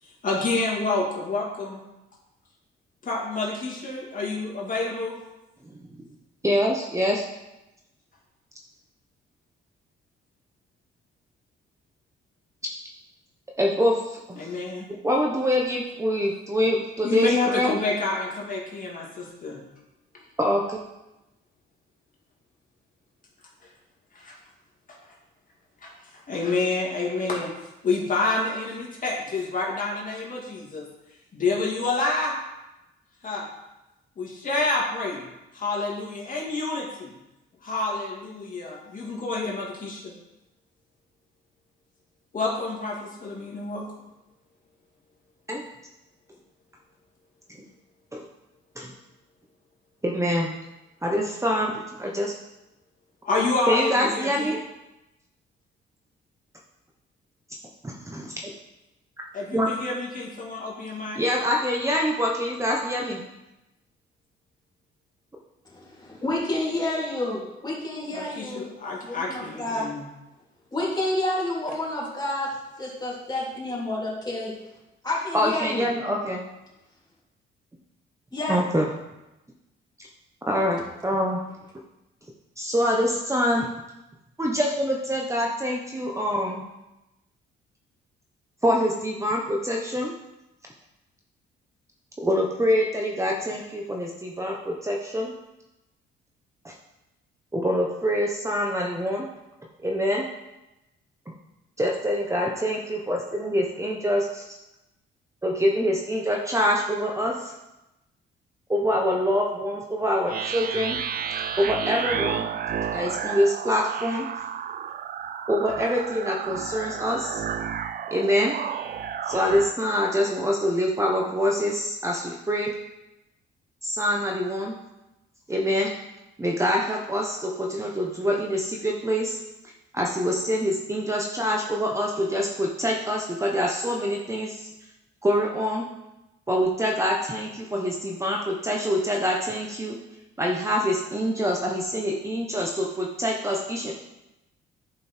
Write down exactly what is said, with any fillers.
Again, welcome, welcome. Mother Keisha, are you available? Yes, yes. If, Amen. What would we give we do it today? You may have to go back out and come back in, my sister. Okay. Amen. Amen. We bind the enemy's tactics right now in the name of Jesus. Devil, you alive? Huh. We shall pray. Hallelujah. And unity. Hallelujah. You can go ahead, Mother Keisha. Welcome, Prophet Philomena. Welcome. Amen. I just um, I just. Are you all? Can you guys hear me? If you can hear me, can someone open your mic? Yes, I can hear you, but can you guys hear me? We can hear you. We can hear I you. I, I, I can hear you. We can hear you, woman of God, Sister Stephanie and Mother Kelly. I can oh, hear you. Hear you. Okay. Yeah. Okay. All right. Um. So at this time, we just want to tell God thank you. Um. For His divine protection. We're going to pray, telling God thank you for His divine protection. We're going to pray Psalm ninety-one. Amen. Just telling God thank you for sending His angels, for giving His angel charge over us, over our loved ones, over our children, over everyone that is on this platform, over everything that concerns us. Amen. So at this time, I just want us to lift our voices as we pray. Psalm ninety-one. Amen. May God help us to continue to dwell in the secret place as He will send His angels charge over us to just protect us, because there are so many things going on. But we tell God thank you for His divine protection. We tell God thank you that He has His angels, and He sent His angels to protect us each and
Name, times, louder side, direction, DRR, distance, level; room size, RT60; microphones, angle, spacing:
voice 1, 0.2-1.8 3.0-5.2 14.3-14.9 17.0-19.6 20.1-20.2 24.1-24.4 24.9-25.0 25.8-27.5 27.8-30.9 31.3-32.3 33.2-33.5 34.2-35.3 35.5-37.1 37.6-40.1 42.3-43.9 53.2-54.5 59.3-61.2 68.1-70.1, left 3 dB, 40° left, -2 dB, 2.4 m, -28 dB
voice 2, 6.4-7.2 13.6-14.0 14.3-14.4 15.0-17.7 20.4-20.8 45.5-45.6 48.1-48.2 48.8-48.9 50.0-50.5 51.0-52.3 53.7-54.6 57.8-58.3 59.5-59.7 61.2-63.2 75.3-76.4 78.5-78.9 80.5-81.4 82.6-83.7 84.4-86.6 88.6-90.1 92.2-95.3 96.6-96.7 97.5-99.3 99.8-100.2 101.8-104.4 105.4-107.5 108.7-111.0 111.6-112.5 112.9-114.3 115.5-117.4 118.1-118.5 119.3-122.7 123.8-124.7 125.5-125.9 126.4-129.4 129.9-134.7 135.2-135.8 136.5-140.0 140.4-144.0, equal, 15° right, -1 dB, 1.1 m, -25 dB
voice 3, 65.7-68.7 69.0-69.9 70.7-74.5 75.0-75.9 78.3-78.6, left 1 dB, 20° left, -5 dB, 3.3 m, -29 dB
sound 1, 110.3-119.8, right 8 dB, 50° right, 0.5 m, -31 dB
10.5 x 5.5 x 4.4 m, 0.96 s
cardioid pair, 90°, 20 cm